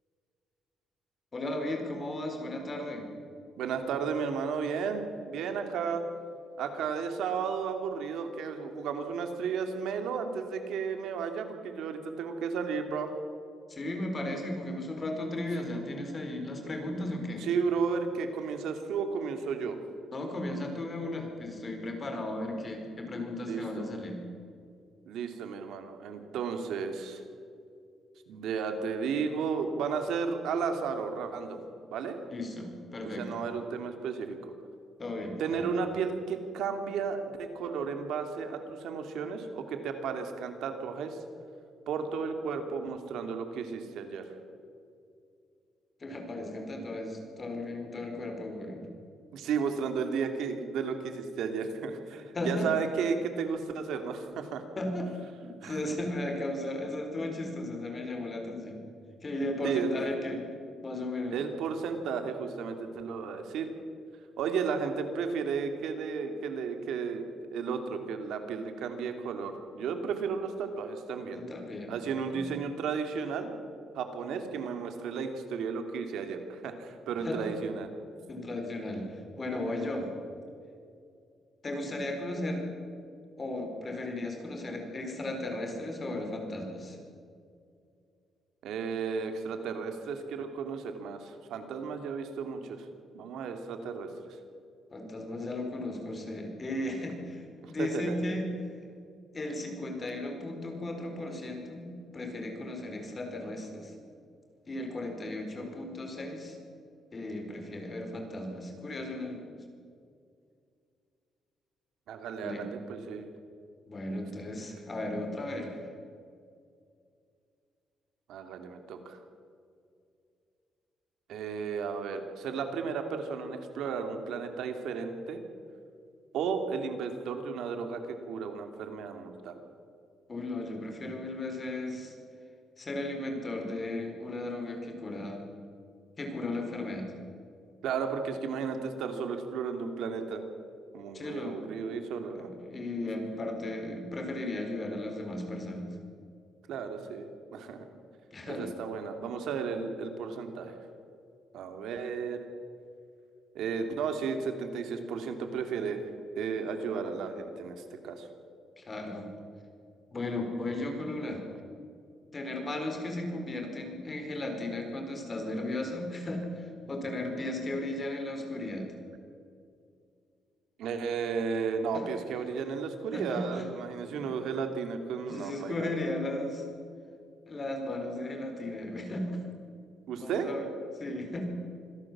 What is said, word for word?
Hola David, ¿cómo vas? Buena tarde. Buenas tardes, mi hermano. Bien, bien, acá, acá de sábado aburrido, que jugamos unas trivias Melo antes de que me vaya, porque yo ahorita tengo que salir, bro. Sí, me parece, juguemos un rato trivias. ¿Ya tienes ahí las preguntas o qué? Sí, brother, ¿que comienzas tú o comienzo yo? No, comienza tú de una, que estoy preparado a ver qué, qué preguntas te van a Listo, salir. listo, mi hermano. Entonces, ya te digo, van a ser al azar o random, ¿vale? Listo, O sea, no va a perfecto. haber un tema específico. Todo bien. ¿Tener una piel que cambia de color en base a tus emociones o que te aparezcan tatuajes por todo el cuerpo mostrando lo que hiciste ayer? Que me aparezcan tatuajes todo el, todo el cuerpo, güey. Sí, mostrando el día que, de lo que hiciste ayer. Ya sabe qué, qué te gusta hacer, ¿no? Entonces me ha causado, eso estuvo chistoso, se me llamó la atención. ¿Qué Sí, porcentaje que más o menos? el porcentaje justamente te lo va a decir. Oye, la gente prefiere que, le- que, le- que el otro, que la piel le cambie de color. Yo prefiero los tatuajes Yo también. también. Así en un diseño tradicional japonés que me muestre la historia de lo que hice ayer, pero en tradicional. Un tradicional. Bueno, voy yo. ¿Te gustaría conocer o preferirías conocer extraterrestres o ver fantasmas? Eh, extraterrestres quiero conocer más. Fantasmas ya he visto muchos. Vamos a ver extraterrestres. Fantasmas ya lo conozco, sí. Eh, dice que el cincuenta y uno punto cuatro por ciento prefiere conocer extraterrestres y el cuarenta y ocho punto seis por ciento eh, prefiere ver fantasmas. Curioso, ¿no? Hágale, hágale, Vale. pues sí. Bueno, entonces, a ver, otra vez. Hágale, me toca. Eh, a ver, ser la primera persona en explorar un planeta diferente o el inventor de una droga que cura una enfermedad mortal. Uy, no, yo prefiero mil veces ser el inventor de una droga que cura, que cura la enfermedad. Claro, porque es que imagínate estar solo explorando un planeta, como Sí, muy lo, aburrido y solo, ¿no? y en parte preferiría ayudar a las demás personas. Claro, sí. Esa está buena. Vamos a ver el, el porcentaje. A ver. Eh, no, sí, el setenta y seis por ciento prefiere eh, ayudar a la gente en este caso. Claro. Bueno, voy yo con una. ¿Tener manos que se convierten en gelatina cuando estás nervioso? ¿O tener pies que brillan en la oscuridad? Eh, no, pies que brillan en la oscuridad. Imagínese uno gelatina con... Yo sí No, paila. escogería las, las manos de gelatina. Vamos a ¿Usted? ver. Sí.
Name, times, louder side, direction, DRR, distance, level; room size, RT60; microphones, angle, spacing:
voice 1, 1.3-3.1 13.7-17.5 20.1-24.2 32.3-33.3 35.0-35.7 46.0-48.8 52.3-52.7 54.7-55.1 55.4-58.8 59.2-60.4 60.8-61.4 71.3-71.9 72.3-72.4 77.2-77.4 78.3-80.1 81.6-82.7 83.4-87.0 94.9-98.4 99.3-103.9 104.7-106.6 107.1-109.6 112.4-112.6 113.9-115.9 130.3-132.1 132.8-135.4 136.2-137.1 141.1-141.6 142.3-145.9 148.3-148.7 158.8-159.3 160.1-161.4 162.3-168.9 171.9-172.0 173.1-173.7 174.2-174.3 175.3-176.6 177.5-179.4 180.2-180.6 181.0-181.5, left 1 dB, 25° left, 3 dB, 4.5 m, -35 dB
voice 2, 3.6-6.0 6.6-13.1 17.4-19.8 23.4-23.9 25.1-27.2 28.3-31.6 31.9-32.2 33.0-34.5 35.4-41.2 41.9-44.3 49.3-54.6 55.6-55.9 59.6-60.0 61.3-63.7 64.4-71.4 71.9-73.5 73.9-77.9 88.6-92.9 93.1-94.4 97.6-98.1 112.1-113.3 118.3-119.2 121.3-125.4 126.3-129.6 137.8-140.4 140.9-142.5 146.7-147.9 148.5-150.8 151.5-152.4 153.5-156.1 156.4-158.3 170.8-175.9 180.1-180.5, right 6 dB, 85° right, 6 dB, 2.6 m, -33 dB
25.5 x 17.0 x 7.4 m, 2.4 s
cardioid pair, 155°, 0 cm